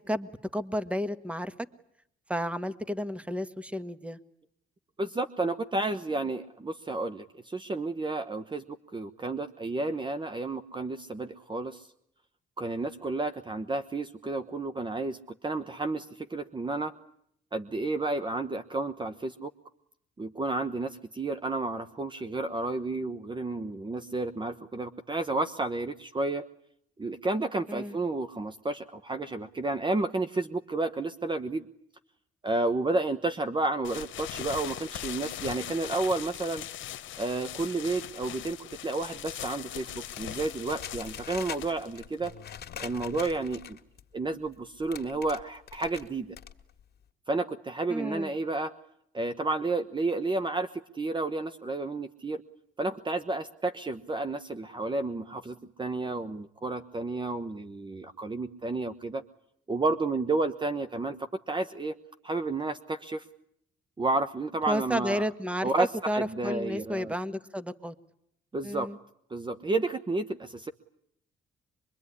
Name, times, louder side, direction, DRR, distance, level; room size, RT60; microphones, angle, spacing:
voice 1, 0.1-1.5 2.3-4.2 27.7-28.0 47.9-48.3 64.7-67.9 68.6-69.0, equal, 5° right, 12 dB, 1.5 m, -32 dB
voice 2, 5.0-11.9 12.6-16.9 17.5-19.5 20.2-26.5 27.0-31.6 32.4-36.6 37.2-38.6 38.8-42.3 42.8-43.8 44.1-46.3 47.3-48.7 49.1-52.4 52.8-59.2 59.7-61.2 61.5-61.9 62.2-63.3 64.0-65.3 65.6-67.1 68.5-68.9 69.3-70.7, right 2 dB, 25° right, 10 dB, 1.1 m, -31 dB
sound 1, 33.8-43.4, left 12 dB, 75° left, 1.3 m, -41 dB
sound 2, 39.8-44.0 44.4-44.5 44.8-46.1 46.4-46.8, left 8 dB, 55° left, 2.1 m, -43 dB
24.0 x 23.5 x 9.9 m, 0.72 s
cardioid pair, 90°, 20 cm